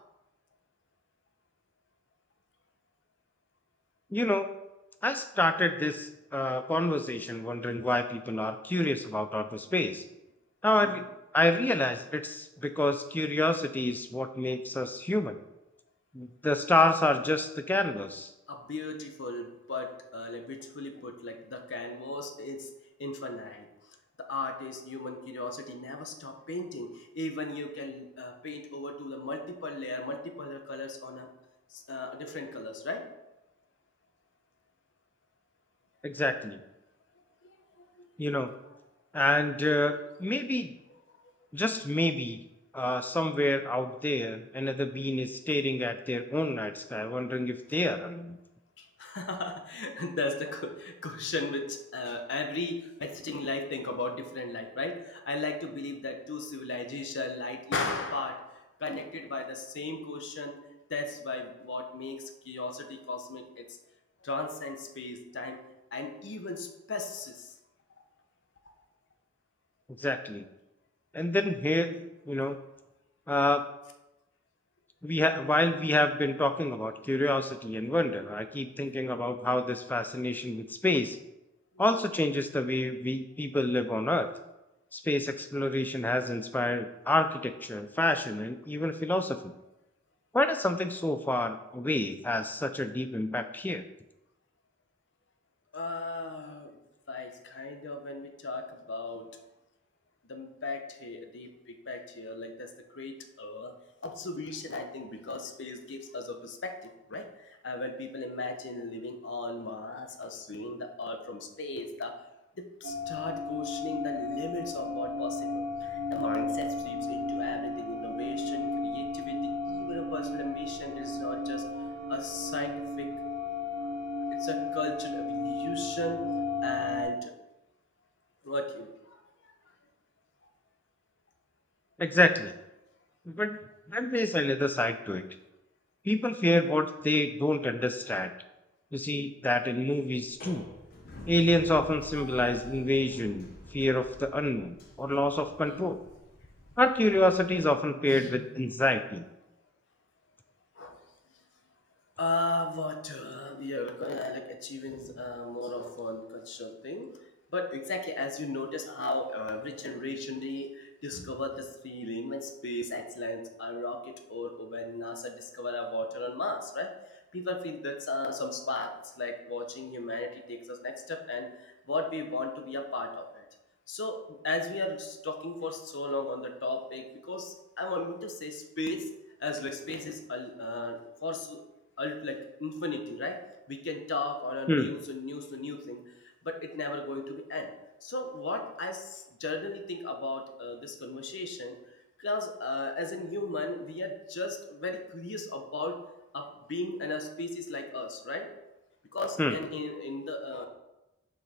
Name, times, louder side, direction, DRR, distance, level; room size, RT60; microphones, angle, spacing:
voice 1, 4.1-4.5 5.0-10.0 10.6-11.0 11.3-15.4 16.1-18.3 36.0-36.6 38.2-38.5 39.1-40.7 41.5-42.4 42.7-48.4 70.0-70.5 71.1-72.6 73.3-73.6 75.0-81.2 81.8-84.3 84.9-89.5 90.3-93.8 132.0-132.5 133.3-133.6 133.9-135.2 136.0-138.3 138.9-140.6 141.3-146.0 146.8-149.3 184.7-184.9 199.4-199.6, left 1 dB, 10° left, 8 dB, 0.4 m, -28 dB
voice 2, 18.5-22.7 23.0-23.7 24.2-31.3 31.7-33.1 38.0-38.3 39.8-40.0 48.8-60.6 60.9-63.7 64.2-65.6 65.9-67.5 78.5-78.7 81.7-82.1 95.7-96.8 97.1-99.3 100.3-103.7 104.0-112.1 112.6-123.1 124.3-126.2 126.6-127.3 128.4-129.2 141.5-141.7 145.6-145.8 148.1-148.5 150.8-151.0 152.2-157.1 157.5-168.9 169.2-173.4 173.9-179.1 179.4-181.6 182.0-183.4 183.7-186.1 186.4-187.7 188.0-191.8 192.2-196.0 196.3-198.5 199.1-200.7, left 2 dB, 70° left, 6 dB, 0.8 m, -36 dB
sound 1, 112.8-127.0, left 3 dB, 70° right, 1.4 m, -34 dB
sound 2, 140.0-147.7, left 1 dB, 50° left, 1.0 m, -47 dB
6.6 x 5.0 x 4.2 m, 0.95 s
head